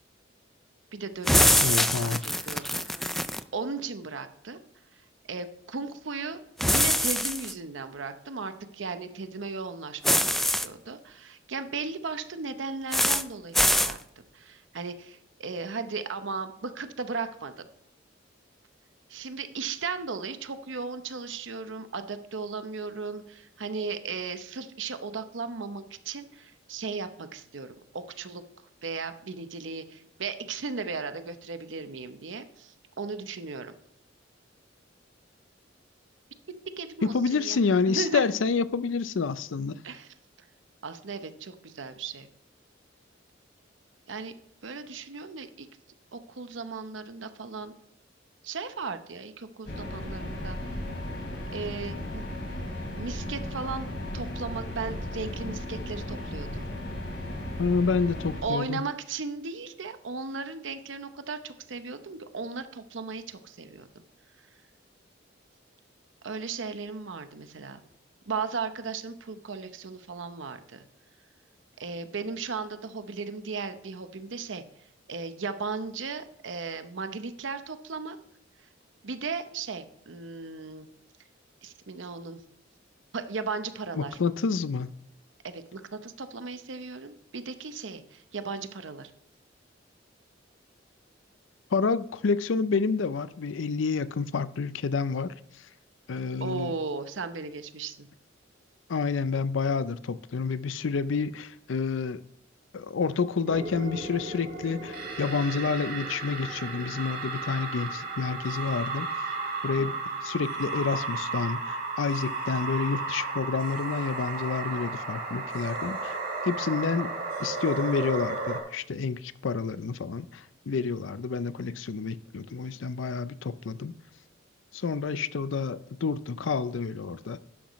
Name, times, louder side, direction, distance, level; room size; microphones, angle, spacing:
voice 1, 0.9-4.6 4.9-5.0 5.3-17.7 19.1-28.4 28.8-33.7 36.7-38.3 39.8-40.1 40.8-42.3 44.1-44.3 44.6-45.7 46.1-47.7 48.4-50.8 51.5-52.3 53.0-53.9 54.1-56.7 58.4-63.9 66.2-67.8 68.3-70.8 71.8-74.6 75.1-78.2 79.0-80.9 81.6-82.4 83.1-84.2 85.4-89.1 96.4-98.1 109.8-109.9, right 4 dB, 75° right, 0.8 m, -36 dB
sound 1, 1.2-3.4 6.6-7.5 10.0-10.7 12.9-13.2 13.5-13.9, left 1 dB, ahead, 0.3 m, -23 dB
voice 2, 1.6-2.2 37.0-39.8 57.6-58.9 83.9-84.9 91.7-95.3 96.1-96.7 98.9-102.2 102.7-109.1 109.6-116.2 116.4-117.1 117.4-123.9 124.7-127.4, left 5 dB, 85° left, 0.5 m, -29 dB
sound 2, 49.6-58.4, left 1 dB, 65° left, 3.6 m, -35 dB
sound 3, 103.4-118.6, right 3 dB, 55° right, 3.1 m, -34 dB
12.0 x 10.0 x 3.1 m
head